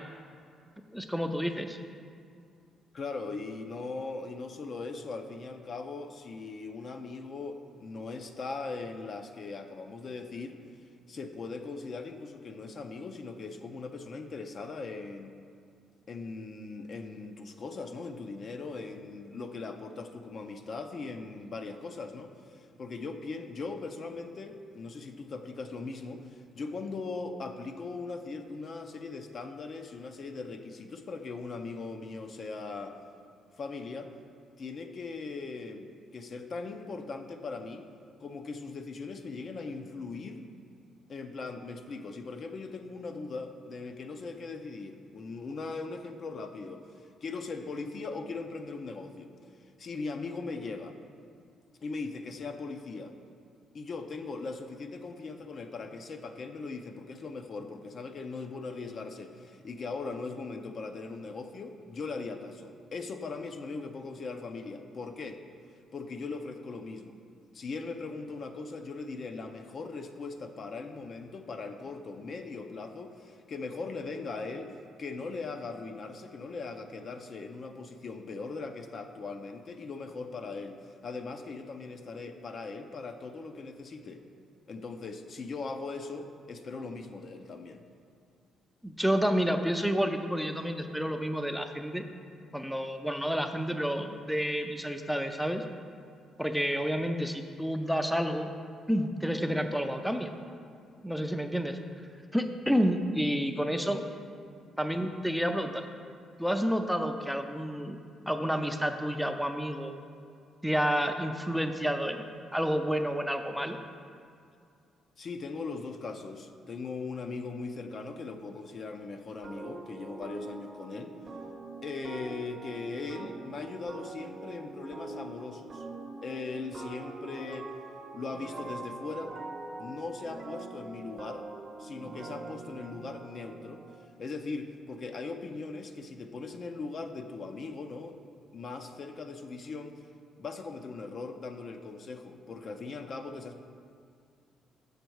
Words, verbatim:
Es como tú dices. Claro, y no, y no solo eso, al fin y al cabo, si un amigo no está en las que acabamos de decir, se puede considerar incluso que no es amigo, sino que es como una persona interesada en, en, en tus cosas, ¿no? En tu dinero, en lo que le aportas tú como amistad y en varias cosas, ¿no? Porque yo, yo personalmente, no sé si tú te aplicas lo mismo, yo cuando aplico una, una serie de estándares y una serie de requisitos para que un amigo mío sea familia, tiene que, que ser tan importante para mí como que sus decisiones me lleguen a influir. En plan, me explico, si por ejemplo yo tengo una duda de que no sé qué decidir, una, un ejemplo rápido, quiero ser policía o quiero emprender un negocio, si mi amigo me llega y me dice que sea policía, y yo tengo la suficiente confianza con él para que sepa que él me lo dice porque es lo mejor, porque sabe que no es bueno arriesgarse y que ahora no es momento para tener un negocio, yo le haría caso. Eso para mí es un amigo que puedo considerar familia. ¿Por qué? Porque yo le ofrezco lo mismo. Si él me pregunta una cosa, yo le diré la mejor respuesta para el momento, para el corto, medio plazo, que mejor le venga a él, que no le haga arruinarse, que no le haga quedarse en una posición peor de la que está actualmente y lo mejor para él. Además que yo también estaré para él, para todo lo que necesite. Entonces, si yo hago eso, espero lo mismo de él también. Yo también pienso igual que tú, porque yo también espero lo mismo de la gente, cuando, bueno, no de la gente, pero de mis amistades, ¿sabes? Porque obviamente si tú das algo, tienes que tener tú algo a cambio. No sé si me entiendes. Y con eso también te quería preguntar, ¿tú has notado que algún, alguna amistad tuya o amigo te ha influenciado en algo bueno o en algo malo? Sí, tengo los dos casos. Tengo un amigo muy cercano que lo puedo considerar mi mejor amigo, que llevo varios años con él, eh, que él me ha ayudado siempre en problemas amorosos. Él siempre lo ha visto desde fuera, no se ha puesto en mi lugar, sino que se ha puesto en el lugar neutro. Es decir, porque hay opiniones que si te pones en el lugar de tu amigo, ¿no?, más cerca de su visión, vas a cometer un error dándole el consejo, porque al fin y al cabo te estás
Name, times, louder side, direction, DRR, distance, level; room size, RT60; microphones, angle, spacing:
voice 1, 0.9-1.8 88.8-92.0 92.5-95.6 96.4-98.5 98.9-100.3 101.0-101.8 102.3-104.0 104.8-105.9 106.4-108.0 108.3-109.9 110.6-112.3 112.5-113.8, equal, ahead, 5 dB, 0.4 m, -29 dB
voice 2, 2.9-10.6 11.1-15.4 16.1-33.0 33.5-34.1 34.6-37.9 38.2-40.5 41.1-49.3 49.8-51.0 51.8-53.1 53.7-65.4 65.9-67.2 67.5-84.2 84.7-87.8 100.8-101.0 115.2-121.1 121.8-125.9 126.2-127.7 128.1-129.3 129.8-131.5 131.8-133.8 134.2-138.2 138.5-140.0 140.4-143.6, left 4 dB, 50° left, 6 dB, 0.5 m, -39 dB
sound 1, 119.4-134.0, right 3 dB, 40° right, 0.8 m, -43 dB
6.6 x 6.1 x 4.6 m, 2.3 s
cardioid pair, 90°, 0 cm